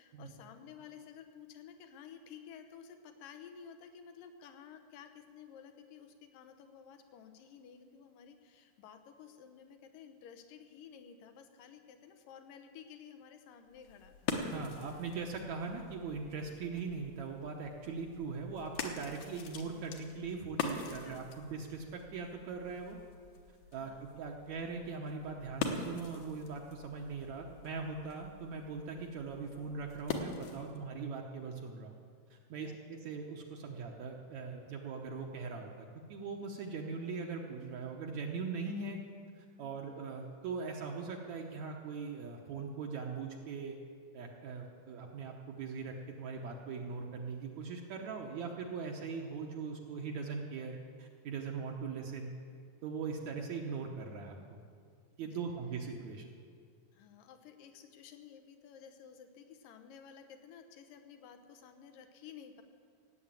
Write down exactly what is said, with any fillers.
और सामने वाले से अगर पूछा ना कि हाँ, ये ठीक है, तो उसे पता ही नहीं होता कि मतलब कहाँ क्या किसने बोला, क्योंकि उसके कानों तक वो आवाज़ पहुँची ही नहीं, क्योंकि वो हमारी बातों को सुनने में कहते हैं इंटरेस्टेड ही नहीं था। बस खाली कहते हैं ना फॉर्मेलिटी के लिए हमारे सामने खड़ा था। हाँ, आपने जैसा कहा ना कि वो इंटरेस्टेड ही नहीं था, वो बात एक्चुअली ट्रू है। वो आपको डायरेक्टली इग्नोर करने के लिए फ़ोन नहीं कर रहा है, आपको डिसरिस्पेक्ट या तो कर रहा है वो, क्योंकि आप कह रहे हैं कि हमारी बात ध्यान से सुनो, और वो इस बात को समझ नहीं रहा। मैं होता तो मैं बोलता कि चलो अभी फ़ोन रख रहा हूँ, मैं बताओ तुम्हारी बात केवल सुन रहा हूँ। मैं इस तरीके से उसको समझाता, अ, जब वो अगर वो कह रहा होता, क्योंकि वो मुझसे जेन्युइनली अगर पूछ रहा है, अगर जेन्युइन नहीं है और अ, तो ऐसा हो सकता है कि हाँ, कोई अ, फ़ोन को जानबूझ के एक, अ, अपने आप को बिज़ी रख के तुम्हारी बात को इग्नोर करने की कोशिश कर रहा हो, या फिर वो ऐसा ही हो जो उसको ही doesn't care, he doesn't want to listen, तो वो इस तरह से इग्नोर कर रहा है आपको। ये दो होंगे सिचुएशन। हाँ, और फिर एक सिचुएशन ये भी तो जैसे हो सकती है कि सामने वाला कहते हैं ना अच्छे से अपनी बात को सामने रख ही नहीं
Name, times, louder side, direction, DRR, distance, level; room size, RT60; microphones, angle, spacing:
voice 1, 0.0-14.3 21.0-21.4 23.8-24.1 32.5-32.8 39.6-40.0 55.2-55.5 56.9-62.6, left 7 dB, 85° left, 7 dB, 2.7 m, -53 dB
sound 1, 13.7-30.8, left 5 dB, 65° left, 2.4 m, -44 dB
voice 2, 14.4-23.0 23.7-32.0 32.3-39.0 39.4-43.8 44.1-52.3 52.8-54.4 55.2-56.3, right 4 dB, 65° right, 1 dB, 2.2 m, -41 dB
16.5 x 8.0 x 9.0 m, 2.2 s
omnidirectional pair, 3.8 m